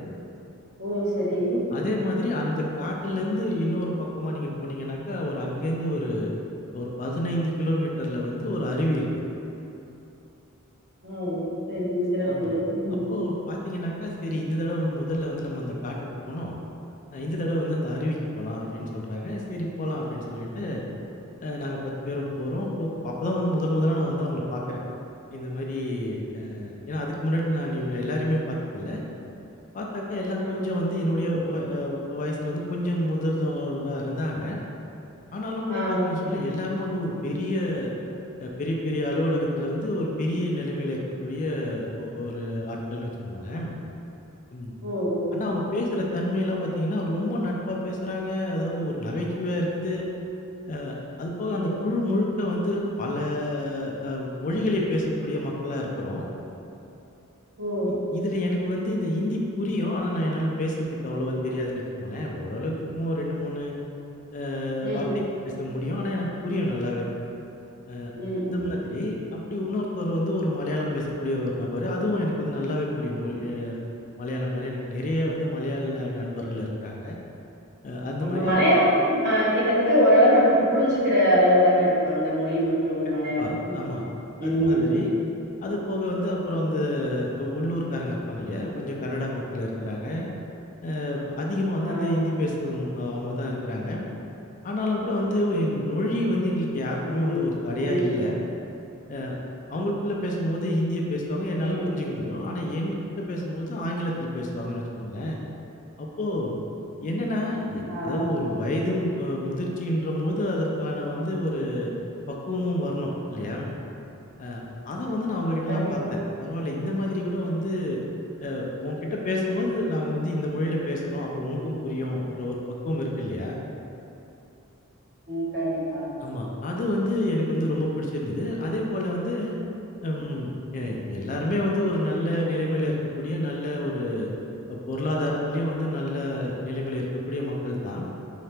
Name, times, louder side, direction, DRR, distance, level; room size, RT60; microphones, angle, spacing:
voice 1, 0.8-1.6 11.0-13.1 30.4-30.6 35.7-36.1 44.8-45.2 51.4-51.7 57.6-57.9 64.8-65.2 68.2-68.7 78.2-83.8 84.4-85.0 91.8-92.2 97.0-97.4 97.8-98.1 101.6-102.0 107.9-108.3 115.7-116.1 125.3-126.1, equal, 50° right, -8 dB, 1.0 m, -23 dB
voice 2, 1.7-6.3 6.7-9.1 12.3-12.5 12.9-16.0 16.2-16.5 17.1-20.8 21.4-24.8 25.3-29.0 29.7-34.6 35.3-37.9 38.4-43.7 44.5-44.8 45.3-50.0 50.7-56.3 58.1-63.7 64.3-65.1 65.4-67.1 67.9-68.1 68.5-73.8 74.2-77.2 77.8-78.6 83.4-84.1 84.4-85.1 85.6-90.3 90.8-94.0 94.6-98.4 99.1-99.4 99.7-105.4 106.0-106.6 107.0-111.9 112.3-113.7 114.4-118.0 118.4-123.6 126.2-129.5 130.0-134.3 134.7-138.1, left 1 dB, 35° left, -1 dB, 0.3 m, -28 dB
3.2 x 2.8 x 3.3 m, 2.9 s
head